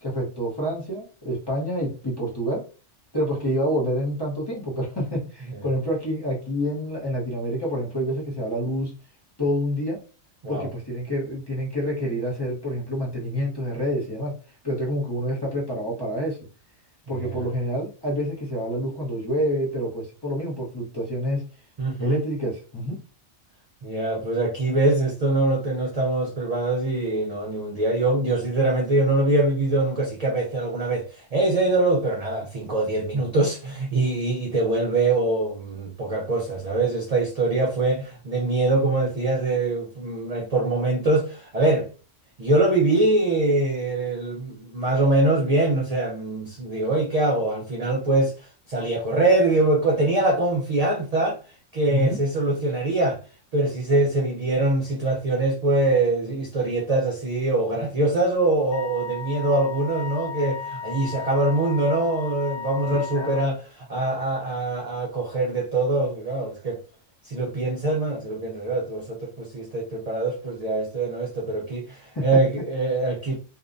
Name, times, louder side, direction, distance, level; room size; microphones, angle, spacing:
voice 1, 0.0-2.6 3.1-8.9 9.4-10.0 10.5-14.4 14.6-16.4 17.1-21.4 22.0-23.0 51.9-52.2 63.1-63.4 72.1-72.4, equal, 25° left, 0.7 m, -27 dB
voice 2, 17.1-17.4 21.8-22.2 23.8-41.9 42.4-48.3 48.7-51.4 51.7-53.2 53.5-63.6 63.9-66.8 67.3-73.3, right 2 dB, 50° right, 0.4 m, -23 dB
Wind instrument woodwind instrument, 58.7-63.5, left 6 dB, 65° left, 0.8 m, -35 dB
2.6 x 2.1 x 2.4 m
omnidirectional pair, 1.3 m